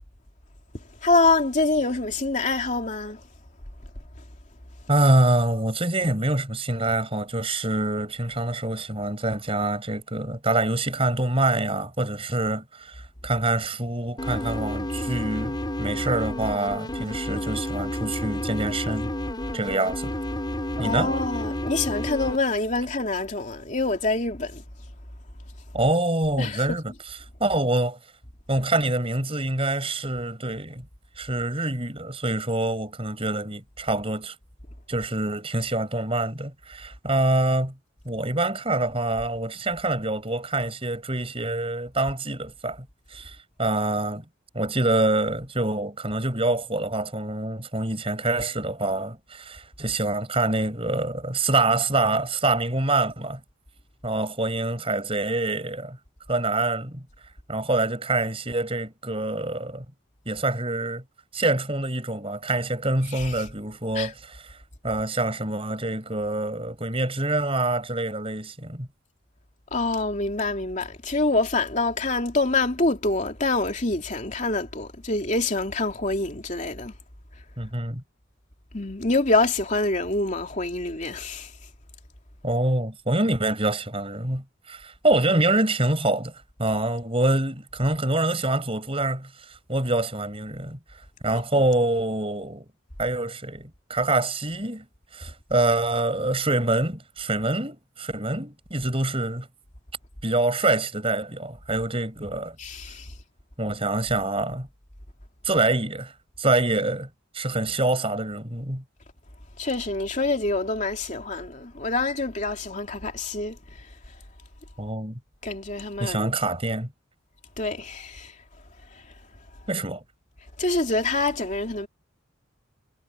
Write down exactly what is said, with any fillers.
Hello，你最近有什么新的爱好吗？嗯，我最近也没有什么新的爱好，就是平常的时候喜欢在家这个打打游戏、看动漫呀，或者是看看书、看看网剧。没事儿的话，平时就喜欢出去健健身，这个样子。你呢？哦，你喜欢看动漫啊？一般看哪种啊？因为我在日本。哦，你在日本。哦，我我看你的名字应该是对，是日语的，所以说我可能觉得你差不多就就是挺喜欢动漫的。啊、我一般看的话，我之前看的比较多，看一些追一些当季的番。啊、我记得就可能就比较火的话，从从以前开始的话，就喜欢看那个四大四大四大民工漫嘛。然后火影、海贼、柯南，然后后来就看一些这个也算是现充的一种吧，看一些跟风的，比如说，呃，像什么这个《鬼灭之刃》啊之类的类型。哦，明白明白。其实我反倒看动漫不多，但我是以前看的多，就也喜欢看火影之类的。嗯哼。嗯，你有比较喜欢的人物吗？火影里面？哦，火影里面比较喜欢的人物，哦，我觉得鸣人挺好的啊。我可能很多人都喜欢佐助，但是我比较喜欢鸣人。然后还有谁？卡卡西。呃，水门，水门，水门一直都是比较帅气的代表。还有这个，我想想啊，自来也，自来也是很潇洒的人物。确实，你说这几个我都蛮喜欢的。我当时就比较喜欢卡卡西，哦，感觉还蛮有意你喜欢思。卡电，对，为什么？就是觉得他整个人可能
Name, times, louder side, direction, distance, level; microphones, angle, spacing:
voice 1, 1.0-3.2 20.8-24.6 26.4-26.8 63.1-63.5 63.9-64.1 69.7-76.9 78.7-81.5 91.3-91.7 102.6-103.1 109.6-113.9 115.4-116.3 117.6-118.3 118.9-119.0 120.6-121.9, left 3 dB, 40° left, 3.0 m, -26 dB
voice 2, 4.9-19.1 19.5-20.2 20.8-21.1 25.7-26.9 27.4-28.0 28.5-30.9 31.1-34.3 34.9-37.8 38.0-42.9 43.1-44.2 44.5-53.4 54.0-56.0 56.3-57.0 57.5-59.8 60.2-61.0 61.3-64.6 64.8-68.9 77.6-78.0 82.4-86.3 86.6-90.8 91.2-92.7 93.0-94.8 95.1-99.5 100.2-102.6 103.6-104.7 105.4-106.1 106.4-107.1 107.3-108.8 114.8-115.2 116.0-116.9 119.7-120.0, right 2 dB, 30° right, 6.6 m, -25 dB
sound 1, 14.2-22.4, left 1 dB, 20° left, 4.9 m, -30 dB
head